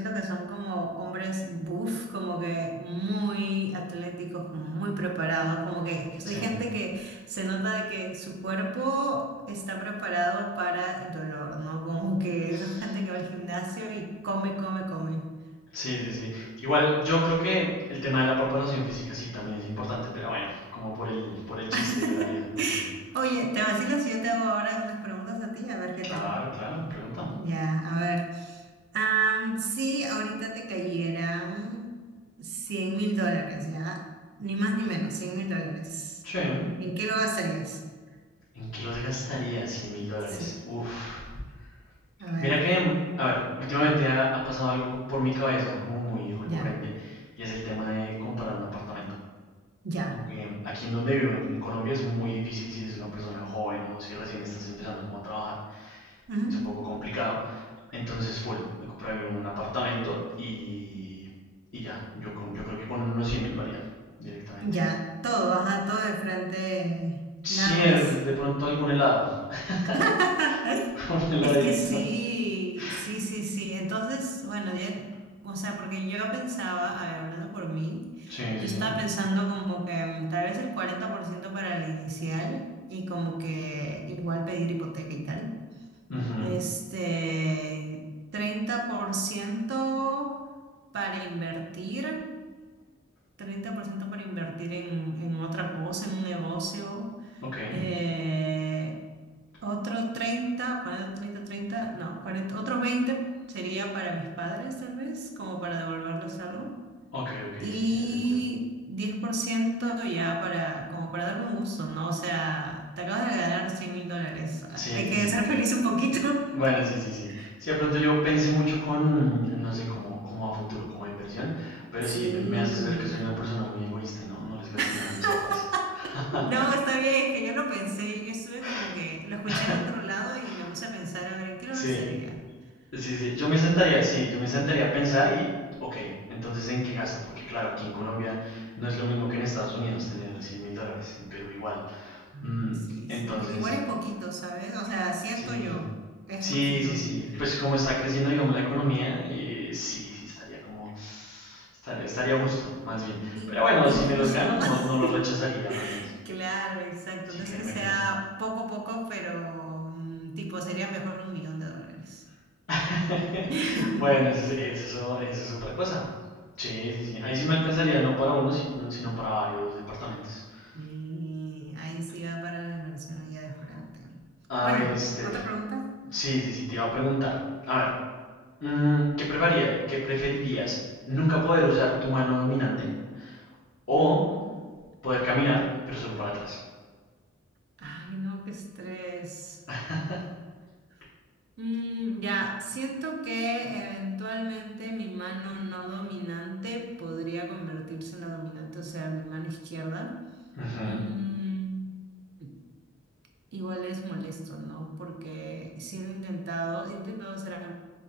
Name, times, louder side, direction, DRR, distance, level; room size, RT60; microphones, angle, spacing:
voice 1, 0.0-15.2 21.7-26.3 27.2-28.6 28.9-31.9 32.4-34.0 34.4-36.2 36.8-37.8 40.3-40.5 42.2-42.6 46.4-46.7 49.8-50.2 56.3-56.6 64.6-67.2 67.5-68.0 69.9-70.9 71.4-75.0 75.4-85.5 86.4-88.0 88.3-90.4 90.9-92.2 93.4-97.4 97.7-99.0 99.6-103.2 103.5-106.7 107.6-116.6 117.3-117.6 122.1-123.1 124.8-125.9 126.3-132.4 142.3-145.9 146.3-147.0 153.3-153.6 153.9-154.8 155.0-155.2 155.7-162.2 163.5-164.1 170.7-174.2 174.6-174.9 175.2-175.9 183.9-184.1 187.8-189.6 191.6-200.1 200.8-202.0 202.4-202.5 203.5-207.7, right 2 dB, 55° right, 3 dB, 0.4 m, -31 dB
voice 2, 15.7-22.8 26.0-27.3 36.2-36.7 38.5-41.3 42.4-42.9 43.2-49.1 50.1-56.1 56.8-58.6 59.0-61.3 61.7-63.8 64.2-64.7 67.4-70.0 71.0-71.8 72.8-73.0 78.3-78.9 86.1-86.5 97.5-97.8 107.1-107.8 108.1-108.4 114.8-115.4 116.5-125.5 126.0-126.6 128.6-128.9 129.5-129.8 130.4-130.7 131.7-132.1 132.9-135.5 135.8-142.8 143.1-143.7 145.4-145.8 146.4-156.1 157.3-157.9 162.7-166.0 166.6-170.8 173.7-173.8 174.5-175.4 176.1-177.4 177.7-177.9 178.6-180.8 181.1-183.4 183.9-184.2 185.0-186.6 189.7-190.2 200.6-201.0, equal, 65° left, -9 dB, 0.8 m, -29 dB
6.1 x 2.1 x 2.6 m, 1.4 s
head